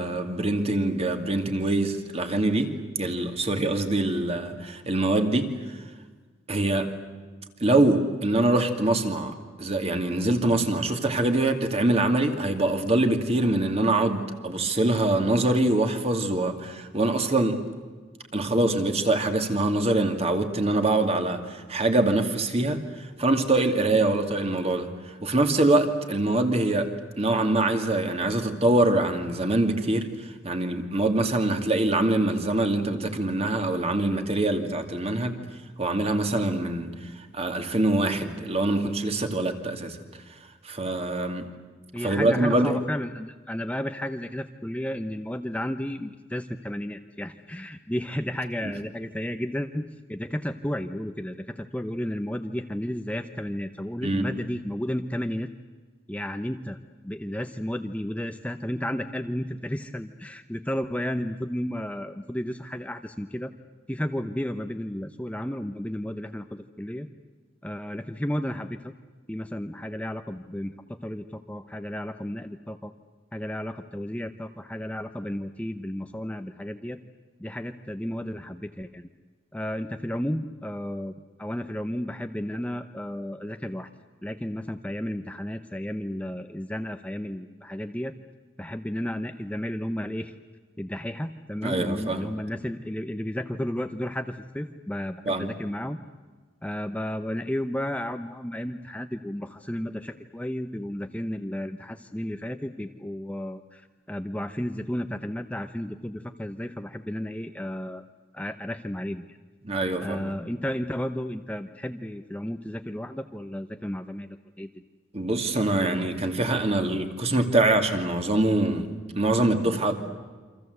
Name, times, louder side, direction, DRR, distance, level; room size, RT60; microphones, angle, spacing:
voice 1, 0.0-5.8 6.5-6.9 7.6-17.6 18.3-26.9 27.2-35.4 35.8-40.0 40.6-41.4 42.0-42.7 54.0-54.3 91.6-92.3 95.2-95.5 109.6-110.3 115.1-118.9 119.2-119.9, right 2 dB, 35° right, 6 dB, 2.5 m, -24 dB
voice 2, 41.9-55.5 56.1-56.8 57.0-63.5 63.9-67.1 67.6-68.9 69.3-72.9 73.3-77.0 77.4-79.1 79.5-83.9 84.2-88.1 88.6-90.3 90.8-96.0 96.6-108.0 108.3-109.4 110.0-114.7, equal, 5° left, 7 dB, 0.8 m, -33 dB
28.5 x 25.5 x 8.1 m, 1.4 s
head